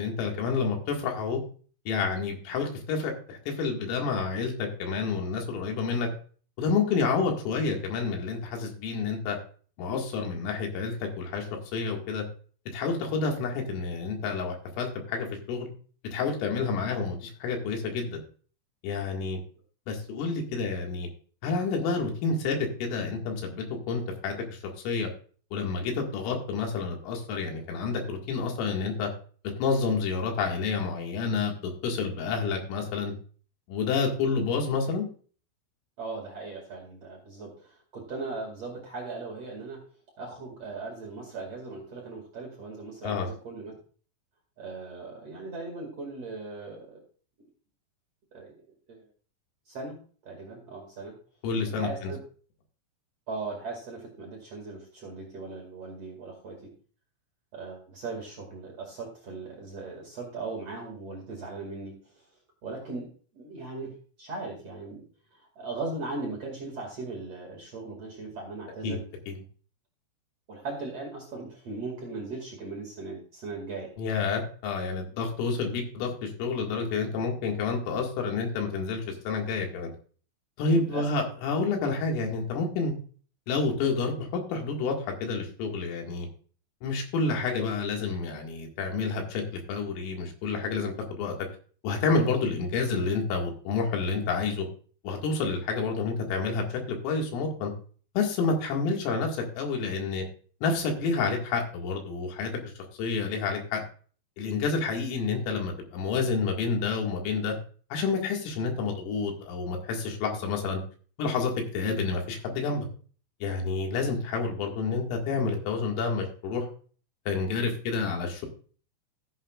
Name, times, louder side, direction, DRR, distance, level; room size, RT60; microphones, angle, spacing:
voice 1, 0.0-1.4 1.9-6.1 6.6-9.4 9.8-11.5 11.7-12.2 12.7-15.7 16.1-18.2 18.8-19.4 19.9-21.1 21.4-24.6 24.8-25.1 25.5-29.1 29.6-33.1 33.7-35.1 43.0-43.3 51.4-52.1 68.8-69.0 69.3-69.4 74.0-79.9 80.6-82.9 83.5-85.0 85.2-86.3 86.8-89.4 89.7-91.3 91.8-94.7 95.0-97.7 98.2-100.3 100.6-102.5 103.0-103.8 104.4-107.6 107.9-110.8 111.2-112.9 113.4-116.7 117.3-118.5, left 4 dB, 85° left, 1 dB, 4.6 m, -29 dB
voice 2, 36.0-39.8 40.2-43.8 44.6-47.0 48.3-48.5 48.9-49.0 49.7-50.0 50.2-51.1 51.8-52.2 53.3-56.7 57.5-62.3 62.6-63.9 64.2-65.0 65.3-69.0 70.5-73.9 80.9-81.1, right 3 dB, 45° right, -1 dB, 2.2 m, -38 dB
14.5 x 9.2 x 2.4 m, 0.42 s
omnidirectional pair, 5.7 m